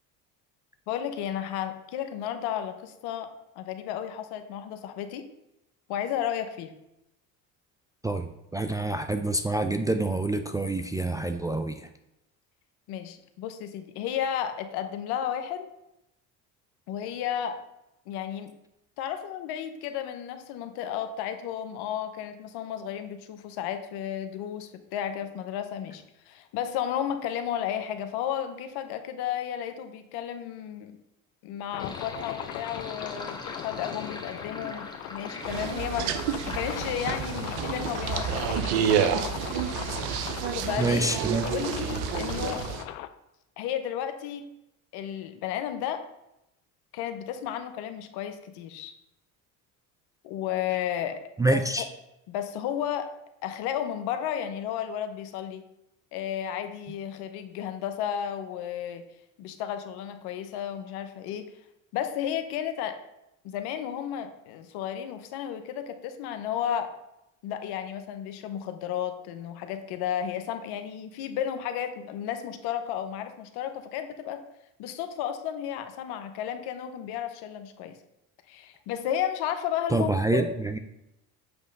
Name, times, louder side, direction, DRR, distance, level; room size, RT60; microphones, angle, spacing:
voice 1, 0.9-3.3 3.6-5.3 5.9-6.7 12.9-15.7 16.9-17.6 18.1-18.5 19.0-31.0 31.4-38.6 40.5-41.0 41.5-42.6 43.6-44.5 44.9-46.0 46.9-48.9 50.2-51.2 51.5-51.6 52.3-53.1 53.4-55.6 56.1-59.0 59.4-61.5 61.9-63.0 63.4-66.9 67.4-74.4 74.8-78.0 78.5-80.4, left 9 dB, 70° left, 8 dB, 0.9 m, -33 dB
voice 2, 8.0-11.9 40.8-41.5 51.4-51.8 79.9-80.8, right 2 dB, 10° right, 7 dB, 0.3 m, -27 dB
sound 1, 31.7-43.1, left 13 dB, 90° left, 0.5 m, -39 dB
Sink (filling or washing), 31.8-40.5, left 2 dB, 10° left, 1.2 m, -43 dB
sound 2, 35.4-42.8, right 8 dB, 70° right, 0.7 m, -29 dB
8.0 x 3.1 x 5.2 m, 0.87 s
supercardioid pair, 85°, 40 cm